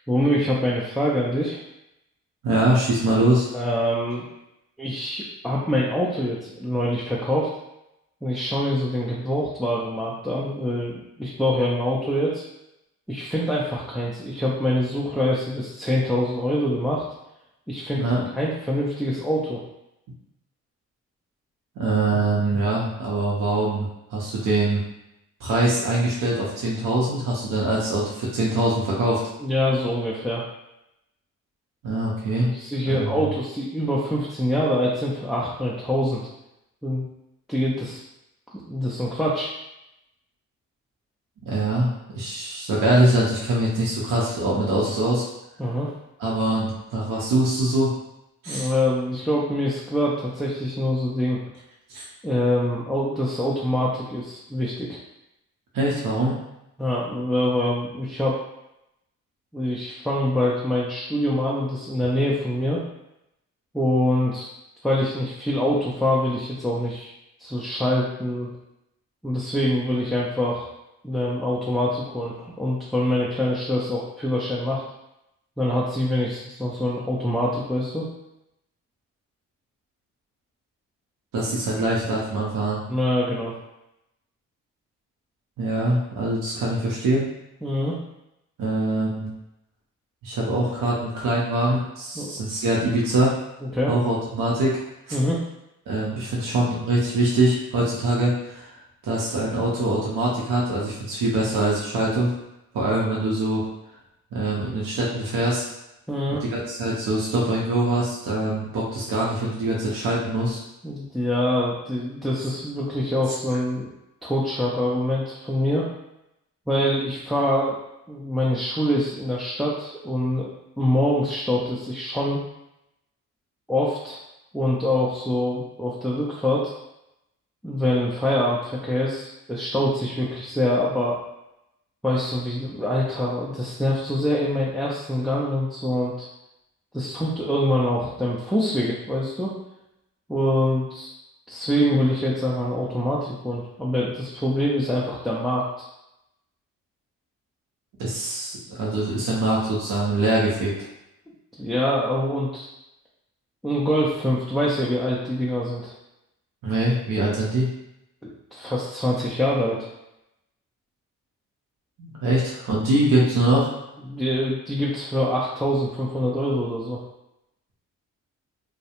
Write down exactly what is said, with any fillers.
Romeo, ich habe eine Frage an dich. Ja, schieß mal los. Ähm, Ich habe mein Auto jetzt neulich verkauft und ich schaue mir so den Gebrauchtwagenmarkt an. Weil ich brauche ja ein Auto jetzt. Ich finde einfach keins. Ich habe meine Suchleiste bis zehntausend Euro gemacht. Ich finde Ja, kein vernünftiges Auto. ähm, ja, aber warum hast du den Preis eingestellt auf zehntausend? Hast du dein altes Auto für zehntausend verkauft? Ja, so ungefähr. Ja, okay. Ich sehe hier Ähm, Autos, die über fünfzehn Jahre alt sind, für achthundert, neuntausend. Und die, das, das ist so ein Quatsch. ja, ich sag ehrlich, also ich kenne mich jetzt nicht so krass auch mit Autos aus, Mhm. aber nach was suchst du so? Ähm, ich glaube, mir ist gerade tatsächlich nur so Ding, ähm, Au- dass Automatik ist wichtig. Echt, warum? Ja, aber ich habe, ich fange bald mein Studium an, das ist in der Nähe von mir. Und weil ich nicht viel Auto fahre, will ich jetzt auch nicht zu schalten. Und deswegen will ich einfach eine Automatik holen. Und weil meine kleine Schwester auch Führerschein macht, dann hat sie wenigstens noch so eine Automatik, weißt du? Das ist ein Leichtwaffen fahren. Na, genau. Ja, also das kann ich verstehen. Mhm. Ähm, Ich habe auch gerade einen Kleinwagen, das ist ein Seat Ibiza, Okay. auch Automatik. Mhm. Ähm, ich finde es schon richtig wichtig heutzutage, dass ein Auto Automatik hat. Also ich finde es viel besser als Schaltung. Vor allem, wenn du so ähm, in den Städten fährst und die Mhm. ganze Zeit so Stop and Go hast, dann bockt es gar nicht, wenn du die ganze Zeit schalten musst. Ja, die, das ist wirklich auch so ein Totschlagargument von mir, weil ich fahre, meine Schule ist in der Stadt und morgens staut es sich schon oft und auch so auf der Rückfahrt, wenn Feierabendverkehr ist, es staut sich wirklich sehr, aber weißt du, wie, Alter, das nervt so sehr in meinen ersten Gang und so und das tut irgendwann auch deinem Fuß weh, weißt du? Und deswegen will ich jetzt einfach eine Automatik holen. Aber das Problem ist einfach der Markt. Es, also ist der Markt sozusagen leergefegt. Ja, und ein Golf fünf, du weißt ja, wie alt die Dinger sind. Nee, wie alt sind die? Fast zwanzig Jahre alt. Echt? Und die gibt's nur noch? Die, die gibt's für achttausendfünfhundert Euro oder so.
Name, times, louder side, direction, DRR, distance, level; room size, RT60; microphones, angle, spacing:
voice 1, 0.1-1.6 3.5-4.2 4.8-7.5 8.2-12.4 13.1-17.0 17.7-18.0 18.3-19.6 29.4-30.4 32.4-36.2 36.8-37.0 37.5-38.0 38.5-39.5 45.6-45.9 48.5-51.4 52.2-55.0 56.8-58.4 59.5-62.8 63.7-64.5 64.8-67.1 67.4-68.5 69.2-70.7 71.0-74.8 75.6-78.1 82.9-83.5 87.6-88.0 92.2-92.3 93.7-93.9 95.1-95.4 106.1-106.4 110.8-113.9 114.2-115.9 116.7-117.8 118.1-120.5 120.8-122.4 123.7-124.2 124.5-126.7 127.6-131.2 132.0-136.3 136.9-139.6 140.3-141.1 141.5-145.9 151.6-152.7 153.6-155.9 158.2-159.9 164.1-167.0, left 1 dB, ahead, -6 dB, 0.4 m, -25 dB
voice 2, 2.4-3.5 18.0-18.3 21.8-24.8 25.4-29.2 31.8-32.5 32.9-33.1 41.5-45.3 46.2-47.9 48.4-48.7 51.9-52.1 55.7-56.4 81.3-82.8 85.6-87.3 88.6-89.3 90.2-93.3 93.9-94.8 95.1-95.2 95.9-98.8 99.0-102.3 102.7-103.6 104.3-105.7 106.3-110.6 148.0-150.9 156.6-157.7 162.0-163.7, right 1 dB, 60° right, -5 dB, 0.7 m, -23 dB
2.3 x 2.1 x 2.9 m, 0.87 s
hypercardioid pair, 45°, 38 cm